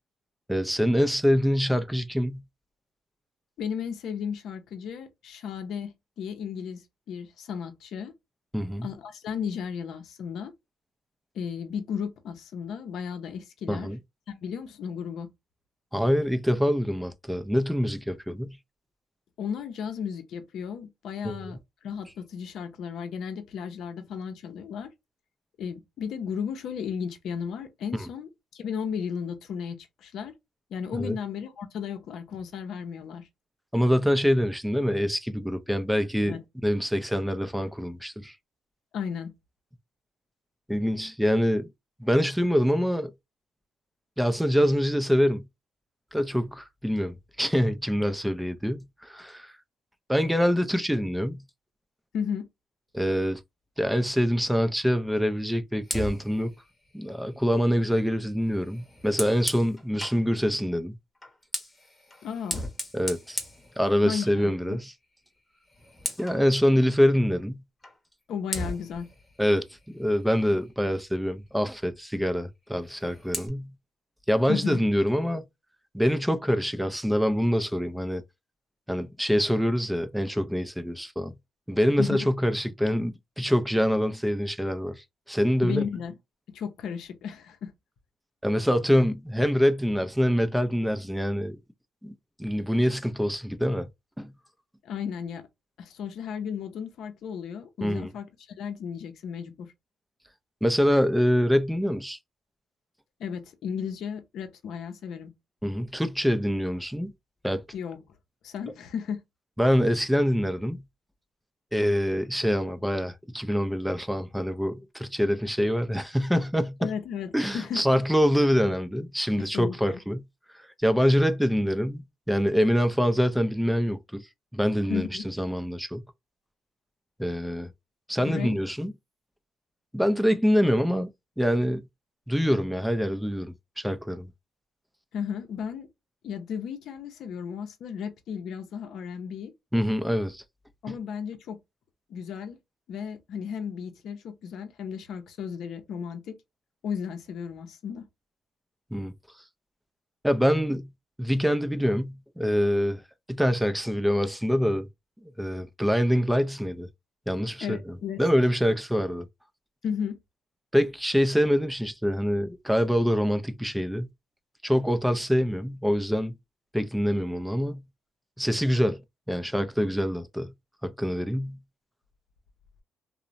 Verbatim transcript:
Ee, senin en sevdiğin şarkıcı kim? Benim en sevdiğim şarkıcı Sade diye İngiliz bir sanatçı. Hı hı. A- Aslen Nijeryalı aslında. Ee, bir grup aslında. Bayağı da Aha. eskiler. Sen biliyor musun o grubu? Hayır, ilk defa duydum hatta. Ne tür müzik yapıyorlar? Onlar caz müzik yapıyor. Hı hı. Bayağı rahatlatıcı şarkılar var. Genelde plajlarda falan çalıyorlar. Ee, bir de grubun şöyle ilginç bir yanı var. En Hı. son iki bin on bir yılında turneye çıkmışlar. Yani o Evet. günden beri ortada yoklar. Konser vermiyorlar. Ama zaten şey demiştin değil mi? Eski bir grup. Yani belki Evet. ne bileyim seksenlerde falan kurulmuştur. Aynen. İlginç. Yani ben hiç duymadım ama ya aslında caz müziği de severim. Da çok bilmiyorum kimler söylüyor diyor. Ben genelde Türkçe dinliyorum. Hı hı. Ee, ya en sevdiğim sanatçıya verebilecek pek bir yanıtım yok. Ya, kulağıma ne güzel gelirse dinliyorum. Mesela en son Müslüm Gürses'in dedim. Aa, Evet. Arabesk hangi seviyorum şarkı? biraz. Ya en son Nilüfer'i dinledim. O bayağı güzel. Evet. e, ben de bayağı seviyorum. Affet, Sigara tarzı şarkılarını. Hı Yabancı da hı. dinliyorum ama benim çok karışık aslında. Ben bunu da sorayım. Hani hani şey soruyoruz ya en çok neyi seviyorsun falan. Benim Hı mesela hı. çok karışık. Benim birçok janradan sevdiğim şeyler var. Senin de öyle mi? Benim de çok karışık. Ya mesela atıyorum hem rap dinlersin hem metal dinlersin. Yani bu niye sıkıntı olsun ki değil mi? Aynen ya. Sonuçta her gün modun farklı oluyor. O Hı yüzden hı. farklı şeyler dinleyeceksin mecbur. Mesela e, rap dinliyor musun? Evet, İngilizce rap bayağı severim. Hı hı. Türkçe dinliyor musun? Ya, Yok. Sen? ben eskiden dinlerdim. Ee, şey ama bayağı iki bin on birler falan hani bu Türkçe rap'in şeyi var ya. Evet, evet. Farklı olduğu bir dönemdi. Şimdi çok Kesinlikle. farklı. Yabancı rap de dinlerim. Yani Eminem falan zaten bilmeyen yoktur. Ben de Hı hı. dinlemiştim zamanında çok. Ee, sen ne Drake? dinliyorsun? Ben direkt dinlemiyorum ama yani duyuyorum ya her yerde duyuyorum şarkılarını. Hı hı. Ben ya The Weeknd'i seviyorum. O aslında rap değil, biraz daha R and B. Hı hı, evet. Ama bence çok güzel ve hani hem beatleri çok güzel hem de şarkı sözleri romantik. O yüzden seviyorum aslında. Hı. Ya ben Weekend'i biliyorum. Ee, bir tane şarkısını biliyorum aslında da. Ee, Blinding Lights mıydı? Yanlış mı Evet, söylüyorum? Değil mi? Öyle bir klasik. şarkısı vardı. Hı hı. Pek şey sevmedim için işte hani galiba o da romantik bir şeydi. Çok o tarz sevmiyorum. O yüzden pek dinlemiyorum onu ama sesi güzel. Yani şarkı da güzeldi hatta. Hakkını vereyim.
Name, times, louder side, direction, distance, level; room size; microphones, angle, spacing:
voice 1, 0.5-2.4 8.5-8.9 13.7-14.0 15.9-18.6 21.2-21.3 30.9-31.2 33.7-36.4 36.6-38.3 40.7-41.7 42.0-43.1 44.2-45.5 46.1-49.5 50.1-51.4 52.9-53.4 53.8-56.5 56.9-61.0 62.9-63.4 63.8-64.9 66.2-67.6 69.4-73.7 74.3-75.4 75.9-78.2 78.9-81.3 81.7-85.8 88.4-91.6 92.0-92.1 92.4-93.9 94.2-94.3 97.8-98.1 100.6-102.2 105.6-107.1 107.4-107.6 109.6-110.8 111.7-116.9 117.3-120.2 120.6-124.3 124.5-125.1 125.4-126.0 127.2-127.7 128.1-128.9 129.9-131.1 131.4-131.8 132.3-134.3 139.7-140.4 148.9-149.1 150.2-150.9 151.2-153.0 153.3-154.9 155.4-156.9 157.3-157.8 158.2-159.3 160.7-164.1 164.6-166.4 166.7-167.8 168.4-169.0 169.3-170.5 170.8-171.6, equal, 5° right, 0.4 m, -25 dB
voice 2, 3.6-8.1 8.8-10.5 11.3-13.9 14.3-15.3 19.4-24.9 25.6-30.3 30.7-33.3 36.2-36.4 38.9-39.3 52.1-52.4 62.2-62.6 64.0-64.8 68.3-69.1 74.5-74.8 82.0-82.3 85.6-86.1 86.5-87.7 94.8-95.5 95.8-98.3 98.6-99.7 103.2-105.3 107.7-108.0 108.4-109.2 116.8-117.8 119.4-120.0 124.9-125.3 128.2-128.5 135.1-135.9 136.2-139.5 140.8-141.6 142.1-142.6 142.9-146.3 146.8-148.1 157.6-158.2 159.8-160.2, left 7 dB, 75° left, 0.6 m, -34 dB
Fire, 55.8-60.3 61.2-64.4 64.8-65.0 65.4-66.5 67.8-68.0 68.5-70.8 72.7-73.5, left 1 dB, 20° left, 0.9 m, -38 dB
2.8 x 2.0 x 2.5 m
cardioid pair, 90°, 0 cm